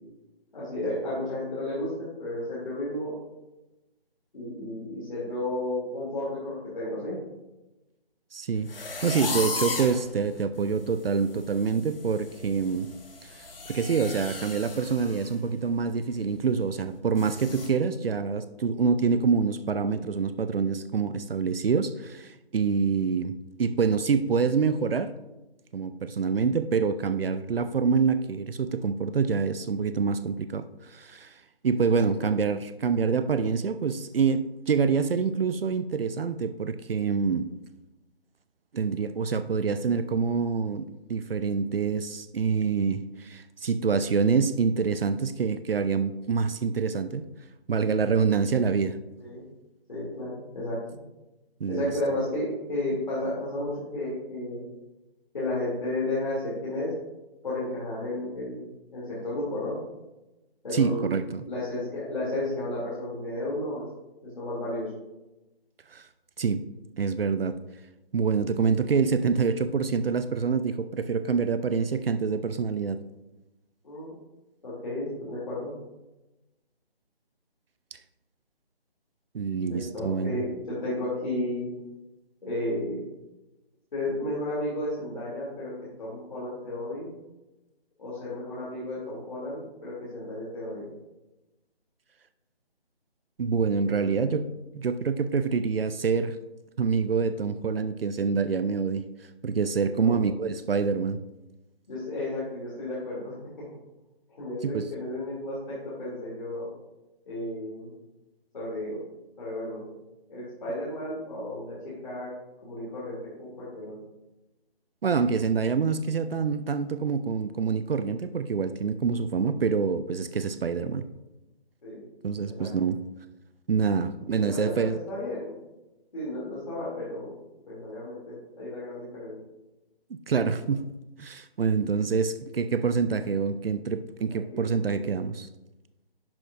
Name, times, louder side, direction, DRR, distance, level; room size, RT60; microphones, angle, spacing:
voice 1, 0.5-3.1 4.3-7.2 49.2-49.4 49.9-50.8 51.7-54.6 55.3-56.9 57.4-58.7 58.9-59.8 60.6-61.1 61.4-63.8 64.2-64.9 73.8-74.1 74.6-75.7 79.6-81.7 82.4-83.0 83.9-85.7 86.0-87.1 88.0-90.9 94.0-94.3 99.8-100.3 101.9-103.6 104.3-106.7 107.3-107.9 108.5-109.0 109.4-109.8 110.3-111.8 112.0-112.3 112.6-113.9 121.8-122.0 122.5-122.7 124.3-125.5 126.1-127.4 127.7-129.4 134.5-134.7 134.9-135.1, left 1 dB, 45° left, -8 dB, 2.8 m, -33 dB
voice 2, 8.3-8.7 9.0-12.9 13.2-25.1 25.7-37.5 38.7-47.3 47.7-49.0 51.6-51.9 60.7-61.5 65.9-66.0 66.4-66.6 67.0-67.6 68.1-73.0 79.3-80.4 93.4-94.5 94.7-96.4 96.8-99.0 99.4-101.2 104.6-104.9 115.0-121.0 122.2-123.0 123.7-125.0 130.3-130.9 131.2-135.5, right 5 dB, 65° right, 12 dB, 0.5 m, -26 dB
sound 1, 8.7-10.0 10.6-10.7 11.1-11.4 11.6-15.3 15.6-15.8 16.2-16.3 17.2-17.7, left 3 dB, 65° left, 1.5 m, -35 dB
10.5 x 6.1 x 2.5 m, 1.0 s
figure-of-eight pair, 165°, 31 cm